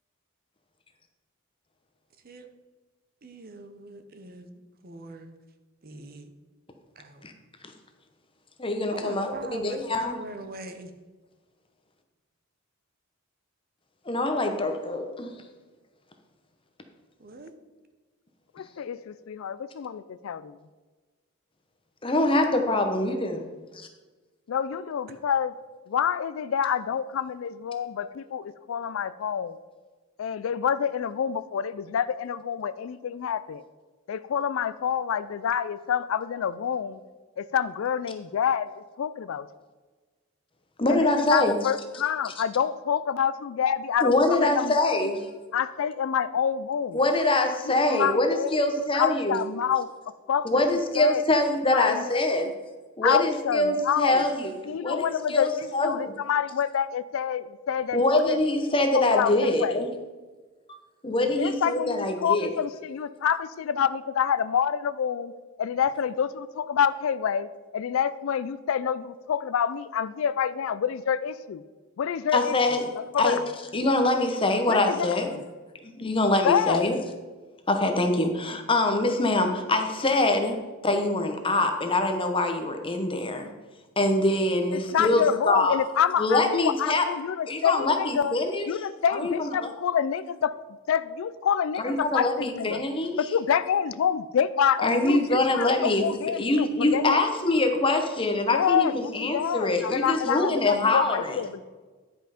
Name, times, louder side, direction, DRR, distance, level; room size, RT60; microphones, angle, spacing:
voice 1, 3.2-4.5 4.8-5.3 5.8-6.3 7.0-7.2 8.9-10.9 17.2-17.5, right 2 dB, 45° right, 7 dB, 0.8 m, -42 dB
voice 2, 8.6-10.2 14.1-15.3 22.0-23.4 40.8-41.6 44.0-45.2 46.9-49.4 50.4-52.5 53.0-56.1 57.9-59.9 61.0-62.5 72.3-72.9 73.2-73.4 73.7-75.3 75.8-77.0 77.7-80.6 80.8-83.5 84.0-85.8 86.2-87.0 87.5-88.7 89.1-89.7 91.8-93.2 94.8-96.1 96.4-101.4, left 2 dB, 25° left, 5 dB, 0.9 m, -24 dB
voice 3, 18.6-20.6 24.5-25.5 25.9-29.6 30.2-33.6 34.1-37.0 37.4-38.7 39.0-39.5 40.9-45.1 45.5-47.0 47.9-49.9 50.3-50.6 51.0-51.2 51.7-52.5 53.0-54.3 54.7-58.4 58.9-59.8 61.4-65.3 65.6-71.6 72.0-72.6 73.1-73.4 74.6-75.4 76.4-76.8 84.7-88.3 88.7-90.5 90.9-92.8 93.2-97.2 98.5-101.6, left 8 dB, 70° left, 15 dB, 0.3 m, -27 dB
10.0 x 5.5 x 5.0 m, 1.3 s
head